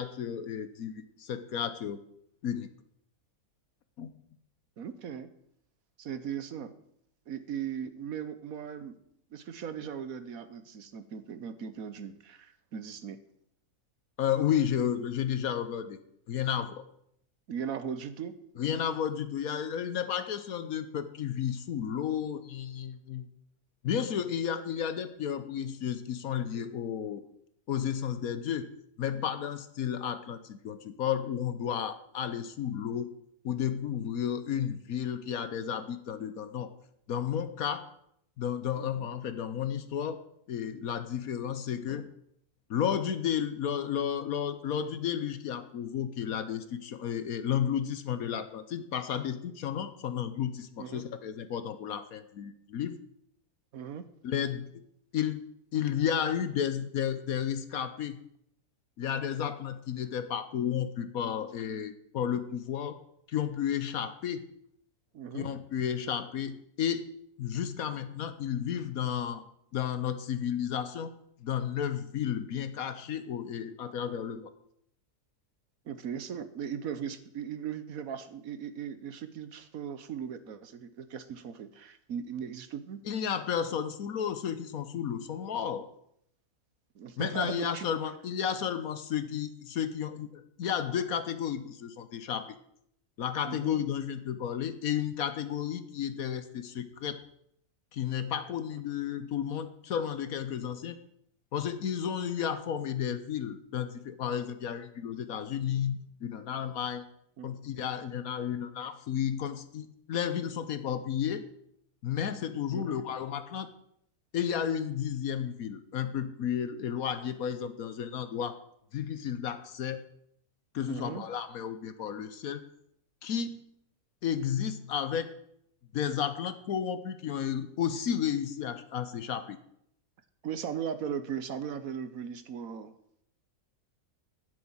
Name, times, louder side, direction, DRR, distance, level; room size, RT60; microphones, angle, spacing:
voice 1, 0.0-2.0 2.4-2.7 4.0-4.1 14.2-16.0 16.3-16.8 18.6-23.3 23.8-27.2 27.7-28.7 29.0-33.1 33.4-36.7 37.1-37.8 38.4-40.2 40.5-42.1 42.7-53.0 54.2-54.8 55.1-55.4 55.7-58.2 59.0-63.0 63.3-64.4 65.3-67.1 67.4-69.4 69.7-71.1 71.4-74.5 83.0-85.9 87.2-92.6 93.2-97.2 97.9-101.0 101.5-107.0 107.4-111.4 112.0-113.7 114.3-118.6 118.9-120.0 120.7-122.6 123.2-123.6 124.2-125.3 125.9-129.6, left 9 dB, 70° left, 11 dB, 1.3 m, -32 dB
voice 2, 4.8-5.3 6.0-6.7 7.3-8.9 9.3-13.2 17.5-18.3 38.8-39.1 50.8-51.0 53.7-54.0 65.1-65.5 75.9-83.0 86.9-87.9 93.4-93.8 107.4-107.6 112.7-113.0 120.9-121.2 130.4-132.9, right 8 dB, 65° right, 12 dB, 1.3 m, -38 dB
9.8 x 8.0 x 8.8 m, 0.71 s
omnidirectional pair, 1.6 m